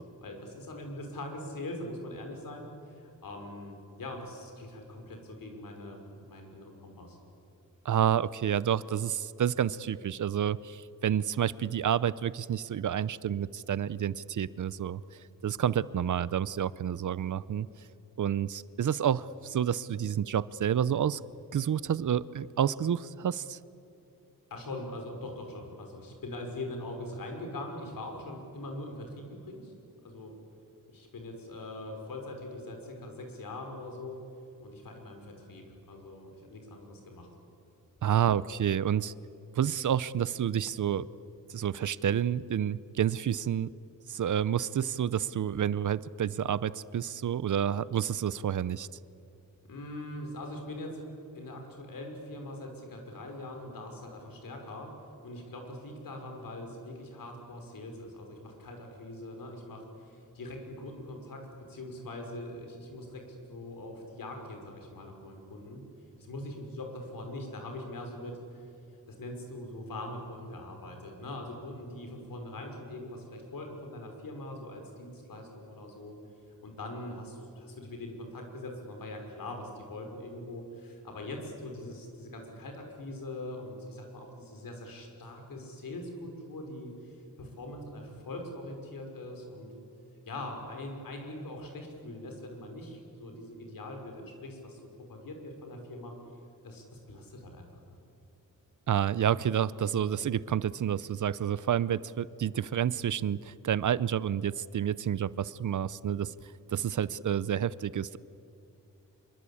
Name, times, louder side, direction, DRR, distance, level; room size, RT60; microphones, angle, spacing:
voice 1, 0.2-2.7 3.0-7.2 24.5-29.7 30.0-30.3 30.9-34.3 34.6-37.3 49.6-51.0 51.3-54.9 55.2-65.8 66.2-68.7 69.2-76.2 76.6-89.7 90.3-94.8 95.1-96.1 96.6-97.7, left 1 dB, 80° left, 3 dB, 5.6 m, -42 dB
voice 2, 7.8-15.0 15.4-17.7 18.2-21.2 21.5-23.6 38.0-39.1 39.6-41.0 41.5-43.7 44.1-48.9 98.9-106.3 106.7-108.2, right 9 dB, 60° right, 18 dB, 0.7 m, -29 dB
26.0 x 23.0 x 8.6 m, 2.7 s
wide cardioid pair, 150°, 34 cm